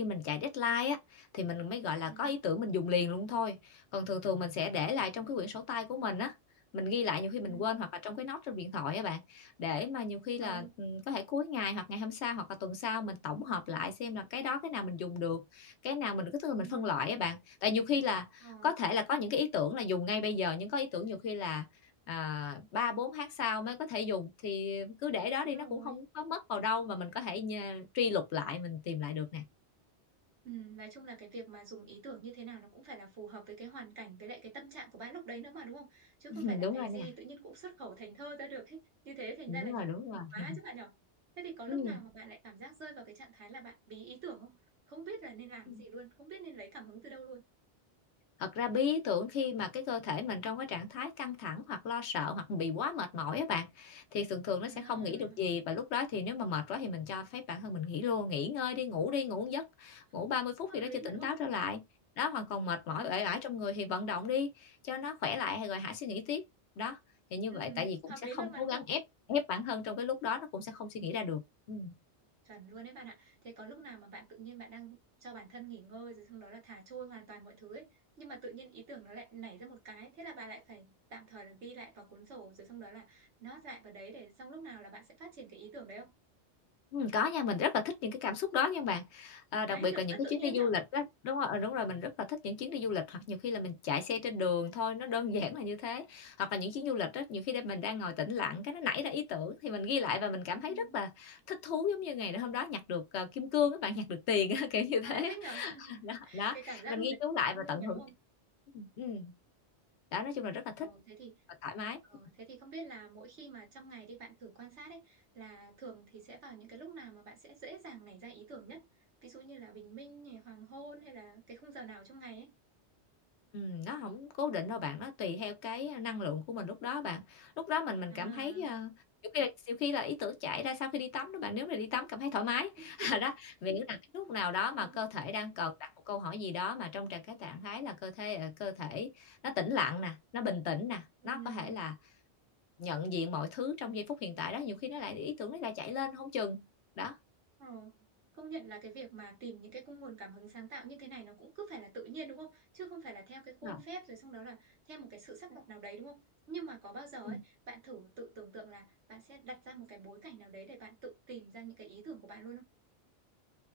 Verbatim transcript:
Khi mình chạy deadline á, thì mình mới, gọi là, có ý tưởng mình dùng liền luôn thôi. Còn thường thường mình sẽ để lại trong cái quyển sổ tay của mình á, mình ghi lại nhiều khi mình quên hoặc là trong cái note trên điện thoại á bạn, để mà nhiều khi là, Ừm. ừm, có thể cuối ngày hoặc ngày hôm sau hoặc là tuần sau mình tổng hợp lại xem là cái đó cái nào mình dùng được, cái nào mình cứ tức là mình phân loại á bạn. Tại nhiều khi là Ờ. có thể là có những cái ý tưởng là dùng ngay bây giờ, nhưng có ý tưởng nhiều khi là, à, ba bốn tháng sau mới có thể dùng, thì cứ để đó đi, nó cũng Đồng ý. không có mất vào đâu mà mình có thể nh truy lục lại, mình tìm lại được nè. Ừm, nói chung là cái việc mà dùng ý tưởng như thế nào nó cũng phải là phù hợp với cái hoàn cảnh với lại cái tâm trạng của bạn lúc đấy nữa mà, đúng không? Chứ không phải là Đúng rồi cái nè. gì tự nhiên cũng xuất khẩu thành thơ ra được ấy, như thế thành ra Đúng là rồi, nhiều khi đúng rồi. mệt quá chứ bạn nhỉ? Thế thì có lúc nào Ừm. mà bạn lại cảm giác rơi vào cái trạng thái là bạn bí ý tưởng không? Không biết là nên làm cái Ừm. gì luôn, không biết nên lấy cảm hứng từ đâu luôn? Thật ra bí ý tưởng khi mà cái cơ thể mình trong cái trạng thái căng thẳng hoặc lo sợ hoặc bị quá mệt mỏi á bạn, thì thường thường nó sẽ không nghĩ được À. gì và lúc đó thì nếu mà mệt quá thì mình cho phép bản thân mình nghỉ luôn, nghỉ ngơi đi, ngủ đi, ngủ một giấc, ngủ ba mươi phút gì Ơ, đó cho vậy tỉnh táo luôn? trở lại. Đó, hoặc còn mệt mỏi, uể oải trong người thì vận động đi cho nó khỏe lại rồi hãy suy nghĩ tiếp. Đó, thì như vậy tại Ừm, vì cũng hợp sẽ lý không luôn mà, cố đúng gắng không? ép ép bản thân trong cái lúc đó nó cũng sẽ không suy nghĩ ra được. Ừm. Chuẩn luôn đấy bạn ạ. Thế có lúc nào mà bạn tự nhiên bạn đang cho bản thân nghỉ ngơi rồi xong đó là thả trôi hoàn toàn mọi thứ ấy, nhưng mà tự nhiên ý tưởng nó lại nảy ra một cái, thế là bạn lại phải tạm thời là ghi lại vào cuốn sổ rồi xong đó là note lại vào đấy để xong lúc nào là bạn sẽ phát triển cái ý tưởng đấy không? Ừm, có nha, mình rất là thích những cái cảm xúc đó nha bạn. Ờ, đặc biệt Đấy, là những rất cái tự chuyến đi nhiên du nhỉ? lịch á đúng rồi, ờ, đúng rồi, mình rất là thích những chuyến đi du lịch hoặc nhiều khi là mình chạy xe trên đường thôi, nó đơn giản là như thế. Hoặc là những chuyến du lịch á, nhiều khi đêm mình đang ngồi tĩnh lặng cái nó nảy ra ý tưởng thì mình ghi lại và mình cảm thấy rất Ừm. là thích thú, giống như ngày hôm đó nhặt được, ờ, kim cương á bạn, nhặt được tiền á, kiểu như thế Đã á. thế nhỉ? Đó, đó, Cái cảm giác mình lúc ghi đấy chú lại và luôn tận mà, đúng hưởng không? ừm, ừm. Đó, nói chung là rất là thích Ờ, thế thì và thoải mái. ờ, thế thì không biết là mỗi khi mà trong ngày đi bạn thử quan sát ấy, là thường thì sẽ vào những cái lúc nào mà bạn sẽ dễ dàng nảy ra ý tưởng nhất? Ví dụ như là bình minh này, hoàng hôn hay là cái khung giờ nào trong ngày ấy? Ừm, nó hổng cố định đâu bạn, nó tùy theo cái, a, năng lượng của mình lúc đó bạn. Lúc đó mình mình cảm thấy, À. ơ, nhiều khi là nhiều khi là ý tưởng chảy ra sau khi đi tắm đó bạn, nếu mà đi tắm cảm thấy thoải mái. Đó, miễn là cái lúc nào đó mà cơ thể đang cần đặt một câu hỏi gì đó mà trong trạng cái trạng thái là cơ thể, ờ, cơ thể nó tĩnh lặng nè, nó bình tĩnh nè, nó có thể Ừm. là nhận diện mọi thứ trong giây phút hiện tại đó, nhiều khi nó lại ý tưởng nó lại chạy lên hông chừng. Đó. Ờ, công nhận là cái việc mà tìm những cái cung nguồn cảm hứng sáng tạo như thế này nó cũng cứ phải là tự nhiên, đúng không? Chứ không phải là theo cái khuôn Rồi. phép rồi xong đó là theo một cái sự sắp đặt nào đấy, đúng không? Nhưng mà có bao giờ ấy, Ừm. bạn thử tự tưởng tượng là bạn sẽ đặt ra một cái bối cảnh nào đấy để bạn tự tìm ra những cái ý tưởng của bạn luôn không?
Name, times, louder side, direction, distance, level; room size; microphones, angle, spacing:
voice 1, 0.0-6.3 6.7-21.7 22.1-29.4 36.3-37.1 39.5-40.6 41.7-42.0 45.7-45.8 48.4-61.8 62.2-66.4 66.8-67.0 67.3-69.0 69.3-71.4 71.7-71.9 86.9-106.6 106.9-108.0 108.7-109.3 110.1-110.9 111.6-112.0 123.5-129.0 129.3-133.3 133.6-141.9 142.8-146.7 147.0-147.2 153.6-153.8 157.2-157.4, left 6 dB, 75° left, 0.9 m, -35 dB
voice 2, 10.4-10.7 16.6-17.0 18.4-18.7 25.4-26.1 30.4-39.8 40.1-40.9 41.4-44.6 44.9-47.4 54.7-55.4 60.1-60.3 60.6-61.3 62.9-63.2 67.5-68.8 70.2-70.3 72.4-77.9 78.2-86.1 89.7-90.7 100.5-101.0 105.0-105.9 106.2-107.2 107.5-108.1 110.8-111.4 112.0-118.9 119.2-122.5 128.1-128.7 132.8-133.2 134.8-135.1 141.2-141.7 147.6-148.0 148.3-156.2 156.5-162.6, right 4 dB, 80° right, 1.4 m, -47 dB
3.0 x 2.1 x 2.3 m
omnidirectional pair, 1.2 m